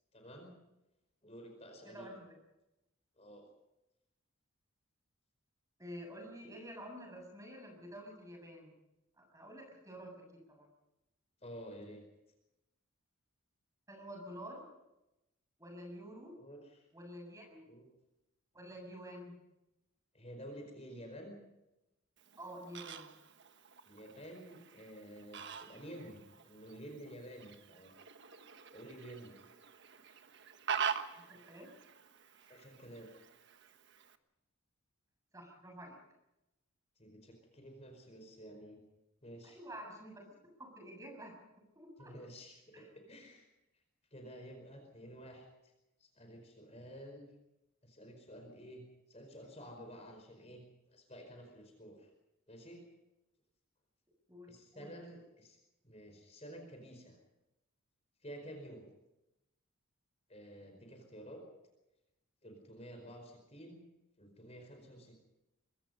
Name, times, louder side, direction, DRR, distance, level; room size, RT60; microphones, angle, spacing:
voice 1, 0.1-0.6 1.2-2.1 3.2-3.5 11.4-12.0 16.3-16.9 17.7-17.9 20.1-21.4 23.8-27.9 28.7-29.3 32.5-33.1 37.0-38.8 39.2-39.6 42.0-43.5 44.1-45.7 46.0-47.3 47.8-48.8 49.1-52.1 52.5-52.8 54.5-55.6 55.8-57.1 58.2-58.9 60.3-61.4 62.4-63.9 64.2-65.3, equal, 30° left, 4 dB, 4.8 m, -51 dB
voice 2, 1.8-2.3 5.8-8.7 9.2-10.2 10.5-10.7 13.9-14.6 15.6-16.4 16.9-17.7 18.5-19.4 22.4-23.1 31.2-31.7 35.3-36.0 39.4-40.2 40.6-42.1 42.7-42.9 54.3-55.1, equal, 15° right, 2 dB, 7.2 m, -49 dB
Fowl, 22.2-34.2, right 7 dB, 55° right, 1.3 m, -44 dB
25.0 x 23.5 x 5.5 m, 0.93 s
head